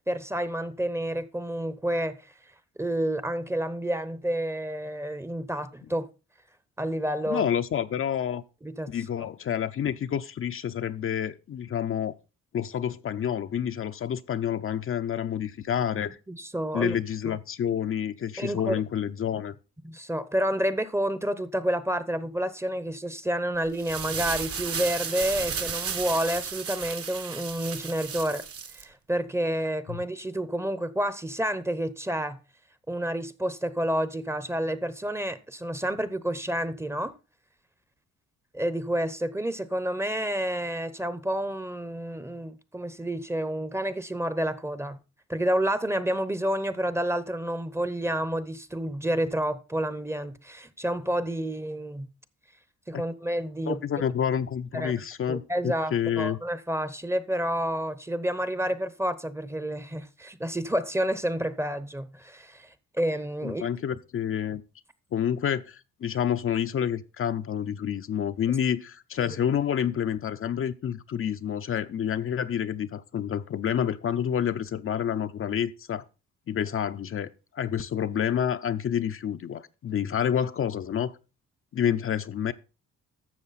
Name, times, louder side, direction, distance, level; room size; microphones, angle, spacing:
voice 1, 0.1-2.2 2.8-6.1 6.8-7.4 8.6-8.9 16.3-16.9 17.2-17.4 18.4-18.8 19.8-28.4 28.7-32.4 32.9-37.2 38.5-45.0 45.3-52.1 52.9-53.8 54.7-54.9 55.3-62.7 63.0-63.7, right 1 dB, 10° right, 0.8 m, -29 dB
voice 2, 7.3-8.4 8.9-12.1 12.5-16.2 16.7-19.5 29.9-30.0 52.9-53.0 53.7-56.4 63.4-64.6 65.1-76.0 76.5-81.1 81.7-82.5, left 9 dB, 45° left, 0.6 m, -28 dB
sound 1, 23.7-28.8, right 7 dB, 50° right, 1.3 m, -34 dB
12.0 x 7.1 x 4.1 m
cardioid pair, 90°, 30 cm